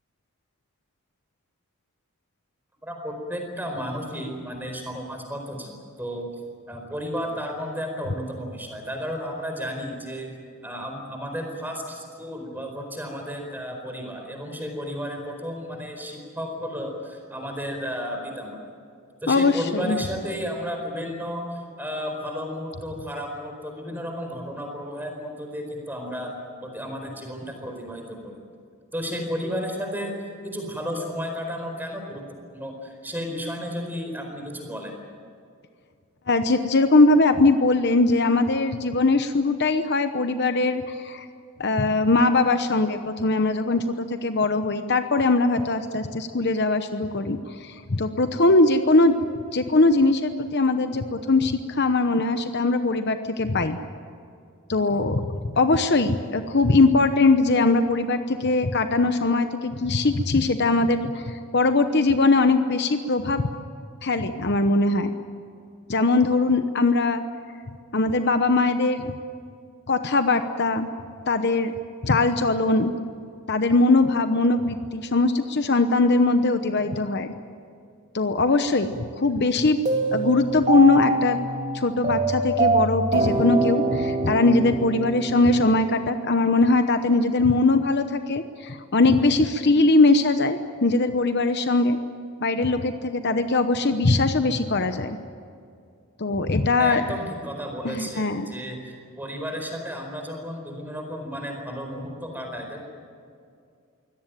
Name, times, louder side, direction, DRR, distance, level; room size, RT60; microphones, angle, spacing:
voice 1, 2.8-6.3 6.7-10.3 10.6-18.6 19.2-26.3 26.6-28.3 28.9-30.1 30.4-32.2 32.5-35.0 96.8-102.9, equal, 10° right, 3 dB, 4.6 m, -33 dB
voice 2, 19.3-20.0 36.3-41.3 41.6-49.2 49.5-53.8 54.7-63.4 64.0-65.1 65.9-67.2 67.9-69.1 69.9-70.9 71.3-71.8 72.0-72.9 73.5-77.3 78.1-79.8 80.1-81.4 81.7-92.0 92.4-95.2 96.2-97.0 97.8-98.5, left 3 dB, 50° left, 8 dB, 0.9 m, -21 dB
sound 1, 79.8-86.0, right 2 dB, 30° right, 3.1 m, -25 dB
24.0 x 17.5 x 9.2 m, 2.3 s
head